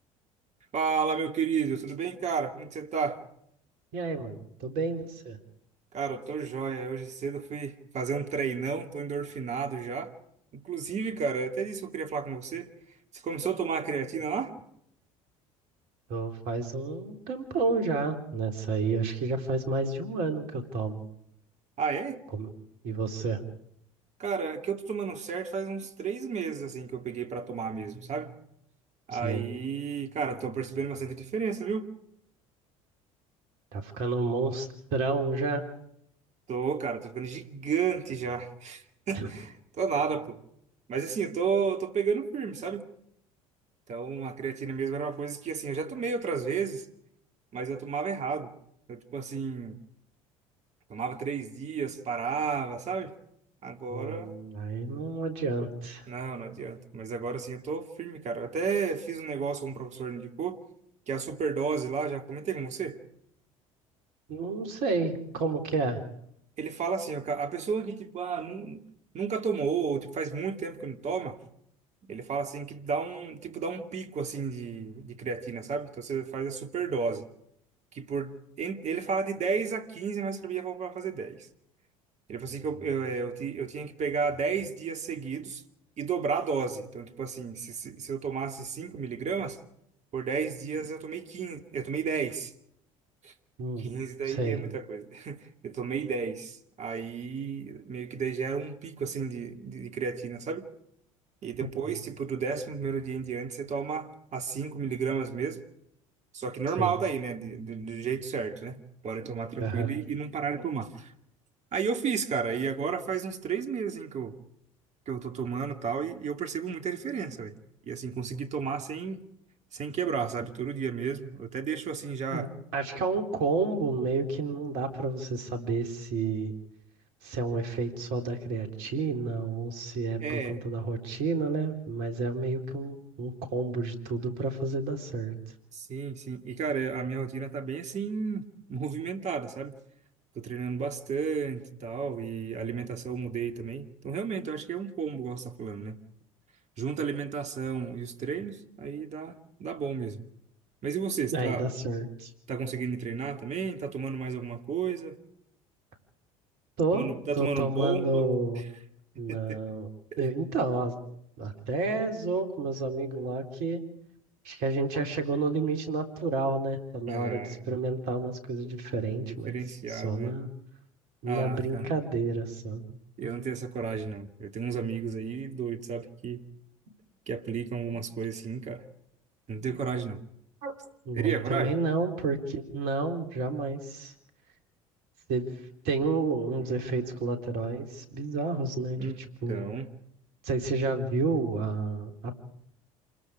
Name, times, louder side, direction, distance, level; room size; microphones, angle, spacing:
voice 1, 0.7-3.2 5.9-10.1 10.5-12.7 13.1-14.5 21.8-22.2 24.2-28.4 29.1-31.9 36.5-40.4 40.9-42.9 43.9-46.9 47.5-48.5 48.9-49.8 50.9-53.1 53.6-54.3 56.1-60.6 61.1-63.0 66.6-68.8 69.1-71.4 72.1-77.3 77.9-81.5 82.3-85.6 86.0-89.6 90.1-92.5 93.2-93.3 93.8-100.7 101.4-105.6 106.3-111.1 111.7-114.4 115.1-117.5 117.8-119.2 119.7-122.5 130.2-130.6 135.7-139.7 140.4-146.0 146.8-150.2 150.8-151.6 152.5-155.1 156.9-158.3 159.1-159.6 160.1-160.3 167.1-167.7 169.5-170.3 171.3-171.9 172.9-176.5 177.3-178.8 179.5-180.2 181.2-181.8 189.0-189.2 189.5-189.9, right 6 dB, 40° right, 2.6 m, -32 dB
voice 2, 3.9-5.4 16.1-21.0 22.3-22.5 22.8-23.4 29.1-29.4 33.7-35.7 39.1-39.3 53.9-56.1 64.3-66.0 93.6-93.9 94.3-94.6 106.8-106.9 109.6-109.9 122.3-126.5 127.2-135.3 151.3-152.3 156.8-157.1 157.4-158.6 159.2-159.9 160.2-160.9 161.4-163.8 164.4-169.6 169.9-170.5 171.2-172.8 180.6-180.7 181.1-184.1 185.3-185.5 185.8-189.7 190.4-192.3, right 3 dB, 60° right, 3.8 m, -30 dB
28.0 x 21.5 x 4.9 m
figure-of-eight pair, 65°, 17 cm